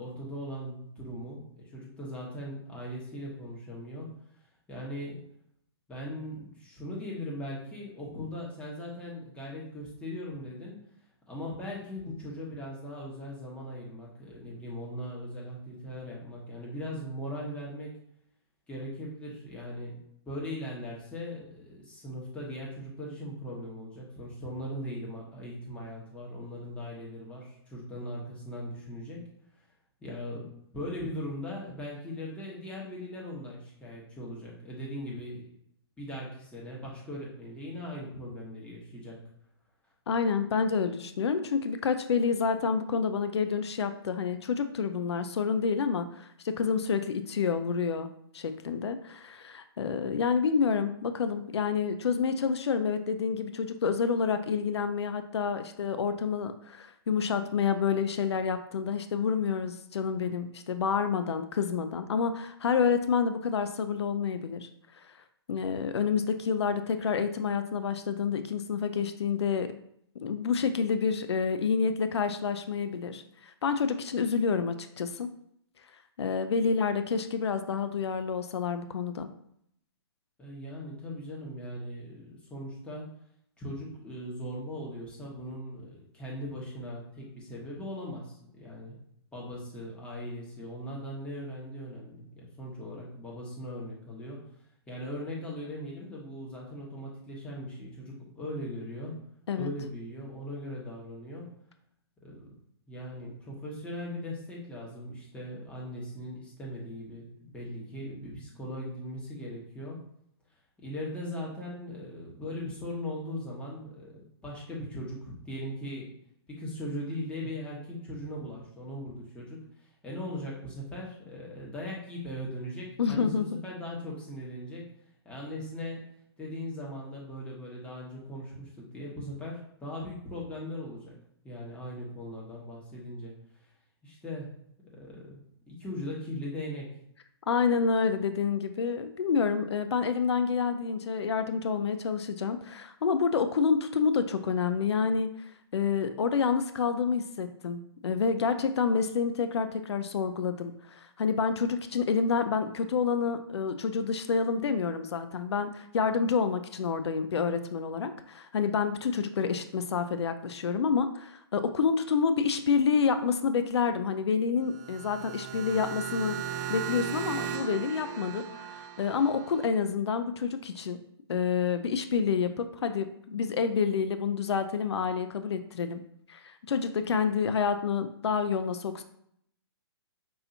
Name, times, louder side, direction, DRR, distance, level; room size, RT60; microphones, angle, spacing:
voice 1, 0.0-4.1 4.7-5.2 5.9-10.8 11.3-17.9 18.7-29.3 30.0-35.5 36.0-39.2 80.4-83.1 83.6-89.0 89.3-94.4 94.9-99.2 99.5-101.5 102.2-102.5 102.9-110.0 110.8-116.1 116.5-124.9 125.2-126.1 126.4-131.1 131.4-133.3 134.0-135.4 135.7-136.9, left 1 dB, 10° left, -4 dB, 1.1 m, -39 dB
voice 2, 40.1-48.1 48.3-64.7 65.5-69.7 70.2-75.3 76.2-79.3 99.5-99.7 123.0-123.6 137.5-145.3 145.7-166.4 166.7-171.0 171.3-176.0 176.3-179.0, left 6 dB, 80° left, 10 dB, 0.4 m, -28 dB
sound 1, 164.6-169.7, right 9 dB, 35° right, 0.5 m, -37 dB
5.4 x 2.7 x 2.7 m, 0.72 s
hypercardioid pair, 140°, 14 cm